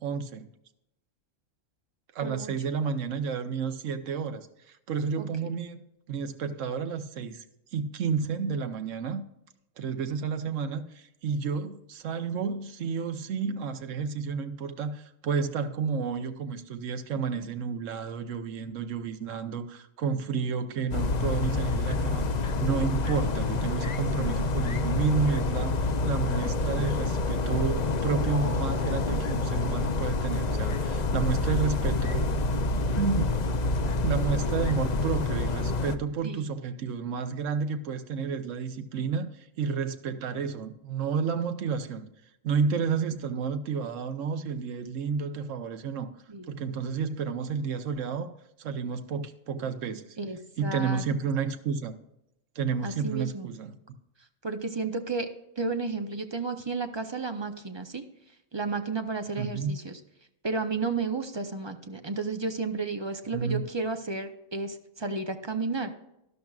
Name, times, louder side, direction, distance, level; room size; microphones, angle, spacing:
voice 1, 0.0-0.5 2.1-5.8 6.1-7.4 7.7-9.2 9.8-32.3 32.9-33.3 34.0-42.1 42.4-46.1 46.5-48.3 48.6-50.2 50.6-52.0 52.5-53.8 59.4-59.8 63.3-63.6, right 5 dB, 70° right, 1.2 m, -31 dB
voice 2, 2.2-2.5 5.2-5.3 36.2-36.5 46.3-46.5 50.2-51.0 52.8-53.5 54.4-55.3 55.6-58.0 58.5-60.0 60.4-65.9, right 4 dB, 25° right, 0.6 m, -32 dB
sound 1, 20.9-36.0, left 3 dB, 45° left, 0.5 m, -27 dB
12.0 x 11.5 x 2.4 m
omnidirectional pair, 1.4 m